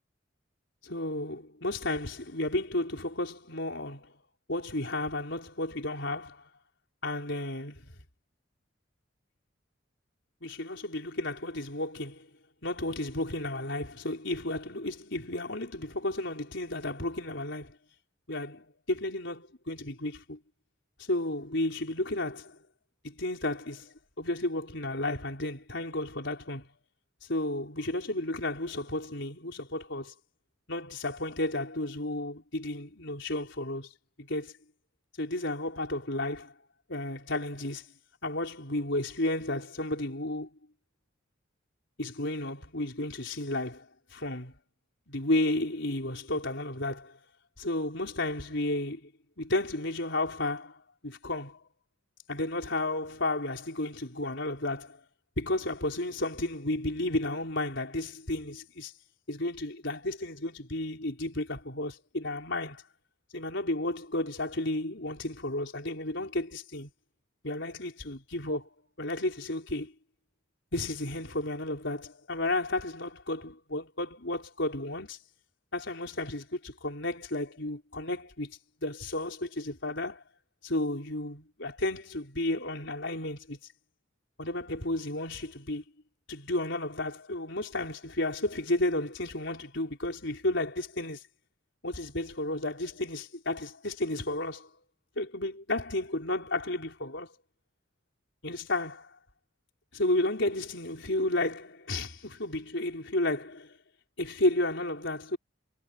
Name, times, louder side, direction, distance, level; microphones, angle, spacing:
voice 1, 0.8-4.1 4.5-6.5 7.0-7.9 10.4-12.3 12.6-17.8 18.3-20.4 21.1-22.6 23.0-26.7 27.3-30.1 30.7-33.9 34.2-34.5 35.2-36.5 36.9-37.9 38.2-40.5 42.0-44.5 45.1-47.2 47.6-49.1 49.4-51.6 52.3-55.0 55.4-58.9 59.3-62.8 63.3-66.9 67.4-68.7 69.0-69.9 70.7-75.2 75.7-80.2 80.6-83.6 84.4-85.8 86.3-91.2 91.8-94.7 95.2-97.3 98.4-99.1 99.9-103.8 104.2-105.4, left 1 dB, 60° left, 5.2 m, -32 dB
head